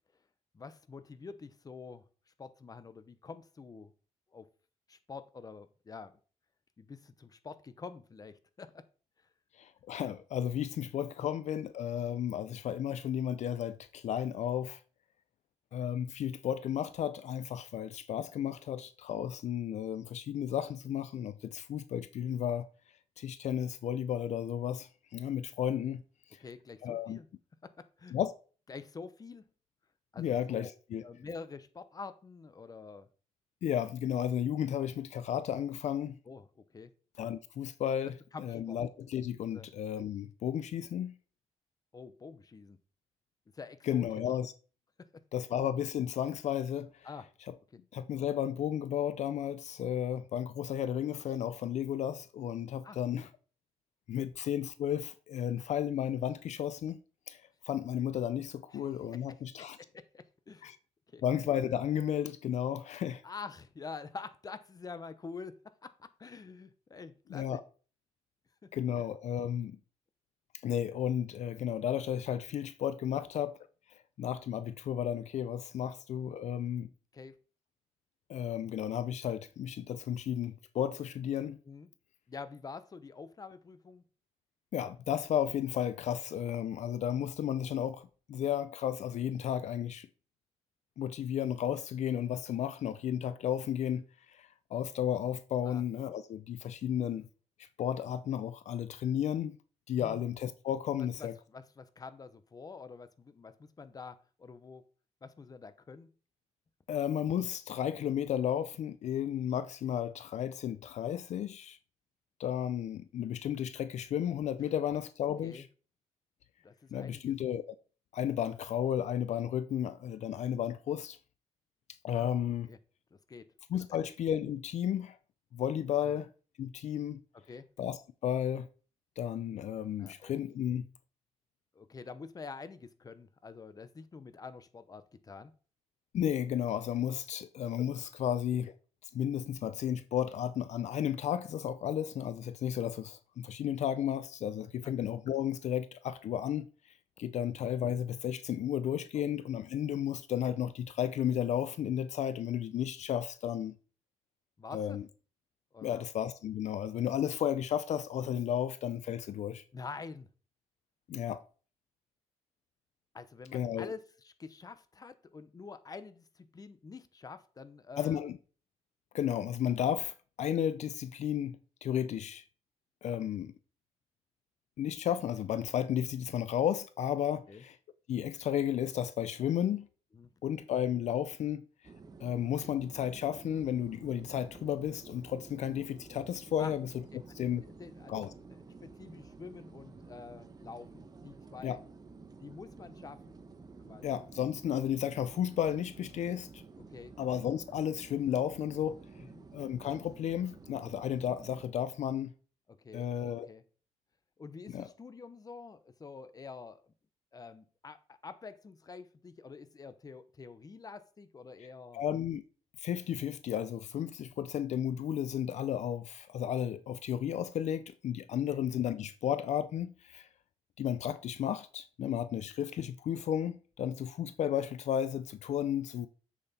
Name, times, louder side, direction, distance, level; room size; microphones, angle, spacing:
voice 1, 0.5-2.0 2.4-3.9 4.3-4.5 4.9-6.2 6.8-8.8 26.4-27.3 27.6-28.2 28.7-29.5 30.1-30.7 31.0-33.1 36.3-36.9 38.0-38.8 39.5-39.7 41.9-42.8 43.5-44.3 45.1-45.2 47.0-47.3 52.8-53.3 54.2-54.3 58.7-58.9 59.6-59.7 59.9-60.7 61.1-61.2 63.2-67.6 68.6-68.7 73.1-73.3 75.8-75.9 77.1-77.3 81.7-81.9 82.3-84.0 95.6-95.8 99.9-100.2 101.0-104.8 105.2-106.1 114.8-114.9 115.4-115.6 116.6-117.3 122.2-122.4 122.7-122.8 123.1-123.5 126.0-126.2 127.5-127.6 130.0-130.3 131.7-135.5 138.2-138.3 144.6-144.9 147.4-147.5 149.1-149.3 154.6-155.0 155.7-156.0 159.7-160.3 163.1-168.2 177.5-177.6 180.1-180.3 186.6-186.7 187.6-191.8 192.4-193.3 193.8-194.0 196.8-197.1 199.2-199.4 202.7-203.1 203.5-203.6 204.4-206.8 207.3-212.0 218.5-218.6, left 4 dB, 30° left, 0.9 m, -47 dB
voice 2, 9.6-14.8 15.7-22.7 23.2-26.0 26.3-26.4 26.8-27.2 28.1-28.3 30.2-31.0 33.6-36.2 37.2-41.1 43.8-44.5 45.3-47.1 47.9-53.3 54.1-57.0 57.3-59.8 60.6-60.8 61.2-63.2 67.3-67.6 68.7-69.8 70.6-73.5 74.2-76.9 78.3-81.6 84.7-90.1 91.0-97.3 97.6-99.6 99.9-101.3 106.9-111.8 112.4-115.7 116.9-117.6 118.1-121.2 122.0-122.7 123.7-125.2 125.5-126.3 126.6-127.2 127.8-128.7 129.2-130.9 136.1-138.7 139.0-146.7 147.2-153.8 154.7-155.0 155.8-159.6 161.1-161.4 163.5-163.9 168.0-168.3 169.1-172.4 173.0-173.5 174.8-177.8 178.1-179.9 180.4-181.6 182.2-186.9 187.3-187.6 188.1-188.3 191.6-191.8 194.0-196.6 197.2-199.0 199.5-202.3 202.9-203.5 204.7-204.9 211.9-212.4 212.8-220.3 220.8-226.1, left 10 dB, 70° left, 0.5 m, -33 dB
sound 1, 181.8-201.7, right 4 dB, 30° right, 1.0 m, -52 dB
7.7 x 7.0 x 4.2 m
cardioid pair, 110°, 12 cm